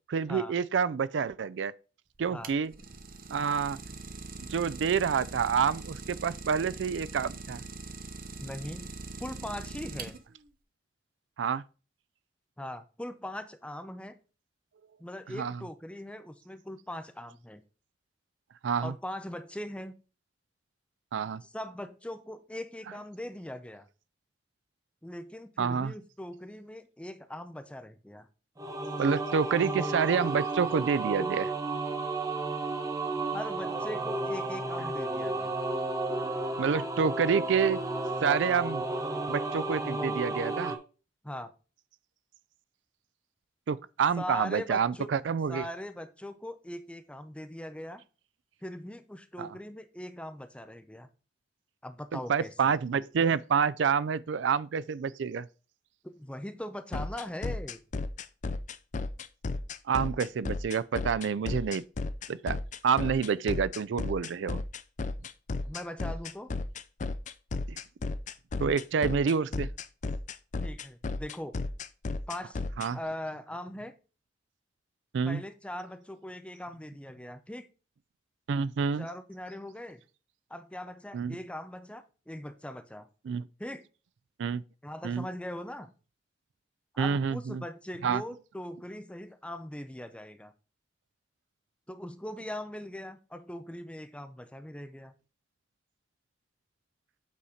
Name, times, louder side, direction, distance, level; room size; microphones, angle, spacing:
voice 1, 0.1-1.7 2.2-2.7 3.3-3.8 4.5-7.6 11.4-11.6 15.3-15.6 18.6-18.9 21.1-21.4 25.6-25.9 29.0-31.5 36.6-37.8 38.2-38.8 39.3-40.8 43.7-45.7 49.4-49.5 52.1-55.5 59.9-61.8 62.3-62.6 62.8-64.6 67.7-67.8 68.6-69.7 72.8-73.0 75.1-75.4 78.5-79.1 81.1-81.4 83.3-83.4 84.4-84.6 85.0-85.3 87.0-87.6 88.0-88.2, right 6 dB, 85° right, 0.4 m, -28 dB
Idling, 2.1-10.5, right 3 dB, 50° right, 0.9 m, -42 dB
voice 2, 8.4-8.9 9.2-10.2 12.6-14.2 15.0-17.6 18.8-19.9 21.4-23.9 25.0-28.3 33.3-35.6 41.2-41.5 44.2-45.1 45.5-48.0 48.6-51.1 51.8-52.7 56.0-57.8 65.6-66.5 70.6-71.6 72.3-72.6 72.9-73.9 75.3-77.7 78.8-80.0 80.5-83.1 83.6-83.8 84.8-85.9 86.9-90.5 91.9-95.1, left 1 dB, 5° left, 0.7 m, -40 dB
sound 1, 28.6-40.8, right 2 dB, 20° right, 1.0 m, -32 dB
sound 2, 56.9-72.9, left 3 dB, 45° left, 0.5 m, -33 dB
8.4 x 4.2 x 5.0 m
head